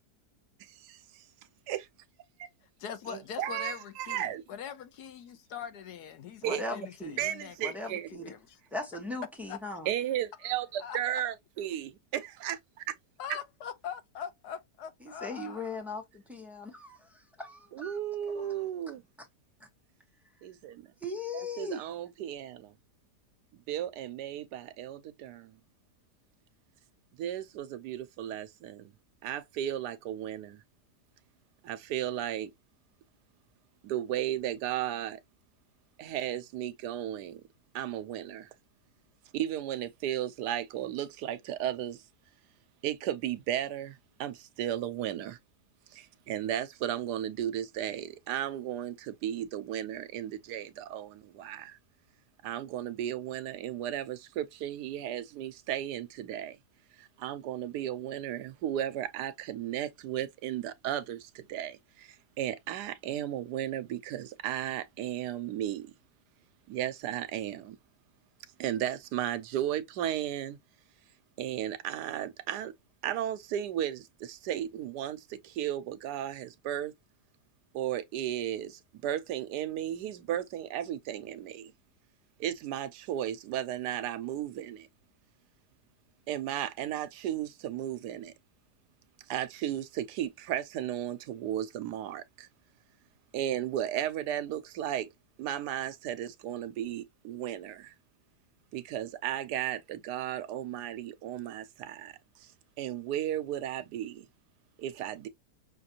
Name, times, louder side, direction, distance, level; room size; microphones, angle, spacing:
voice 1, 0.6-1.2 1.7-1.9 2.4-2.5 3.1-4.4 6.4-6.6 7.2-8.1 9.9-12.6 17.7-19.0 20.4-20.8 21.3-22.7 23.7-25.6 27.2-28.9 29.2-30.6 31.6-32.5 33.8-35.2 36.0-37.4 37.7-38.5 39.3-42.0 42.8-45.4 45.9-51.8 52.4-56.6 57.0-65.9 66.7-67.8 68.6-70.6 71.4-72.7 73.0-76.9 77.7-81.7 82.4-84.9 86.3-88.3 89.3-92.5 93.3-95.1 95.4-97.9 98.7-102.1 102.4-102.5 102.8-104.2 104.8-105.3, right 11 dB, 80° right, 1.2 m, -35 dB
voice 2, 2.8-7.6 8.1-8.6 9.5-9.6 10.8-11.0 13.2-15.8 18.3-18.7, left 8 dB, 75° left, 1.3 m, -42 dB
voice 3, 6.4-7.2 7.6-8.3 8.7-9.9 15.0-18.0 19.6-19.7 21.0-21.9, left 2 dB, ahead, 0.7 m, -39 dB
6.2 x 2.5 x 2.7 m
omnidirectional pair, 1.7 m